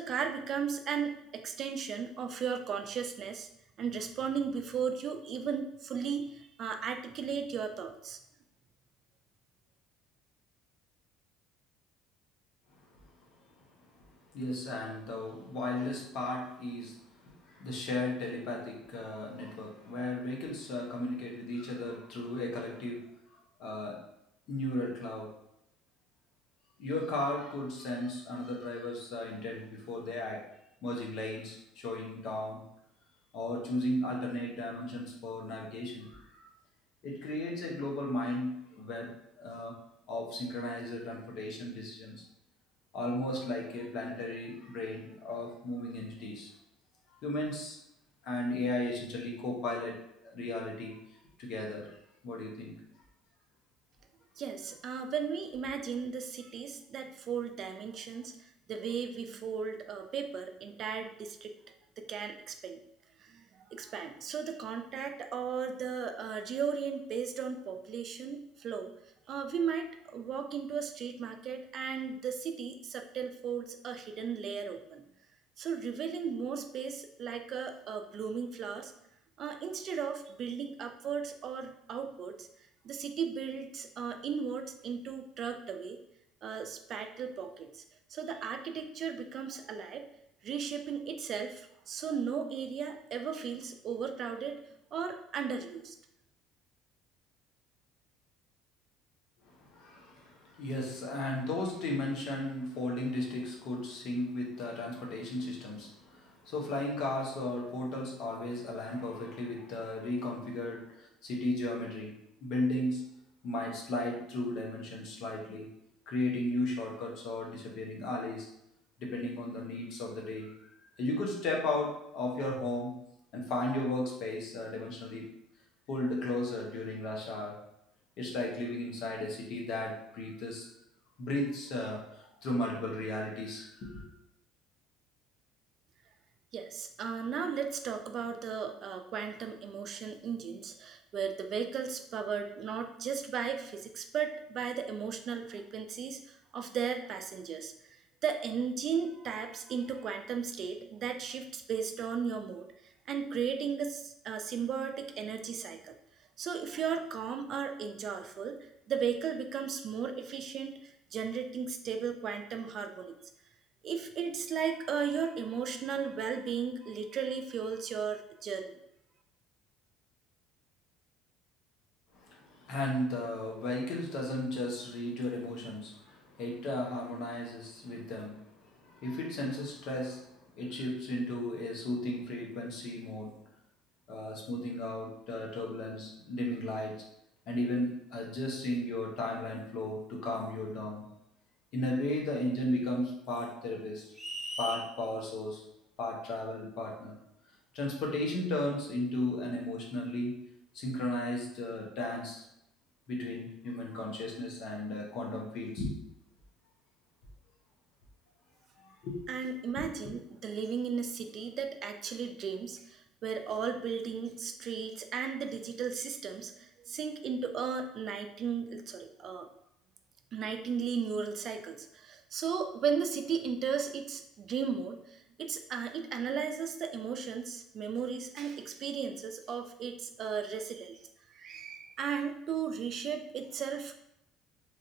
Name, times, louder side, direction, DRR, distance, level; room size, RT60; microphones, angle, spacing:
voice 1, 0.0-3.5 3.8-8.2 54.4-58.4 58.7-61.5 62.0-62.8 63.2-68.9 69.3-75.0 75.6-78.9 79.4-82.5 82.8-86.0 86.4-87.8 88.1-90.1 90.4-94.6 94.9-95.9 136.5-152.7 153.1-156.0 156.4-158.6 158.9-160.8 161.1-163.1 163.8-168.8 209.3-219.5 220.3-231.0 231.3-233.9, right 6 dB, 55° right, 6 dB, 0.3 m, -36 dB
voice 2, 14.3-23.1 23.6-24.0 24.5-25.3 26.8-30.4 30.8-32.6 33.3-36.5 37.0-39.1 39.4-39.7 40.1-42.2 42.9-46.5 47.2-47.8 48.2-49.9 50.2-51.0 51.4-52.0 52.2-52.8 99.6-112.1 112.4-113.0 113.4-115.7 116.1-118.5 119.0-120.6 121.0-122.9 123.3-125.2 125.9-127.6 128.2-130.7 131.2-134.1 172.1-183.3 184.1-186.9 187.5-191.1 191.7-194.1 194.6-195.6 196.0-197.1 197.7-200.4 200.7-202.4 203.1-205.9 208.8-209.2, left 1 dB, 65° left, 0 dB, 0.8 m, -35 dB
sound 1, 194.1-194.9, equal, 10° right, 1.0 m, -37 dB
3.2 x 2.5 x 2.6 m, 0.81 s
supercardioid pair, 75°, 0 cm